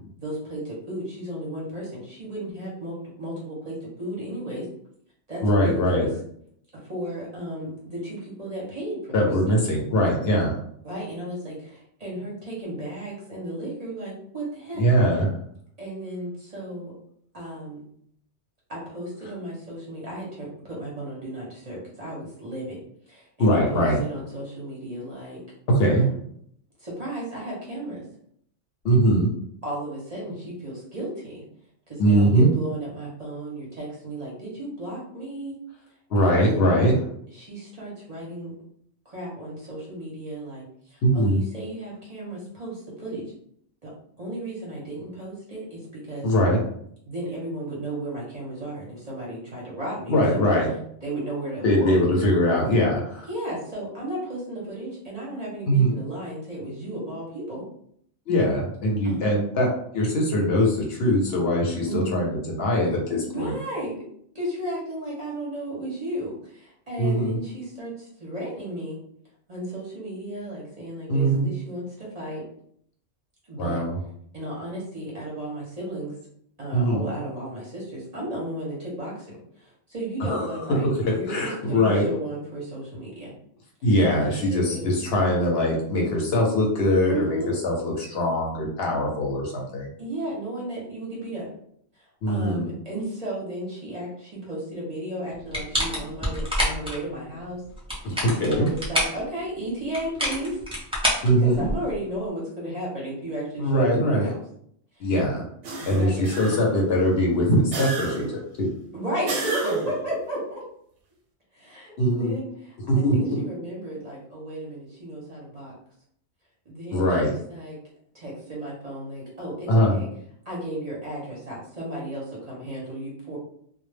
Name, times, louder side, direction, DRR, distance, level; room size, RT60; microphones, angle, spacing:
voice 1, 0.2-4.7 5.3-6.1 6.8-9.3 10.8-14.8 15.8-16.9 17.3-17.8 18.7-22.8 23.1-25.4 25.8-26.2 26.8-28.0 29.6-31.4 31.9-35.5 36.2-36.7 37.3-38.5 39.1-43.2 43.8-43.9 44.2-46.3 47.1-50.6 51.0-52.0 53.3-57.6 59.0-59.3 61.9-62.2 63.2-64.1 64.3-69.0 69.5-72.4 73.5-73.8 74.3-76.1 76.6-83.3 84.5-84.9 87.1-87.6 90.0-91.5 91.9-97.6 98.0-100.6 101.3-104.4 104.9-105.1 105.8-106.4 108.9-110.6 111.5-115.7 116.7-117.8 118.1-120.1 120.5-123.4, right 1 dB, 40° right, -5 dB, 0.7 m, -34 dB
voice 2, 5.4-6.1 9.1-10.5 14.8-15.3 23.4-24.0 25.7-26.0 28.8-29.3 32.0-32.5 36.1-36.9 41.0-41.4 46.2-46.6 50.1-50.7 51.6-53.3 55.7-56.0 58.3-59.7 59.9-63.5 67.0-67.4 71.1-71.5 73.6-74.0 76.7-77.1 80.2-80.5 81.0-82.0 83.8-87.3 87.6-89.9 92.2-92.7 98.0-98.7 101.2-101.7 103.6-104.3 105.0-105.4 105.9-108.7 112.0-112.3 112.9-113.2 116.9-117.3 119.7-120.0, equal, 65° left, -1 dB, 0.8 m, -21 dB
sound 1, 95.5-97.0 97.7-99.2 99.9-102.0, equal, 10° right, 0.4 m, -27 dB
sound 2, 105.6-106.8 107.7-108.4 109.3-110.1, right 3 dB, 85° right, 0.9 m, -31 dB
2.2 x 2.0 x 3.2 m, 0.67 s
omnidirectional pair, 1.2 m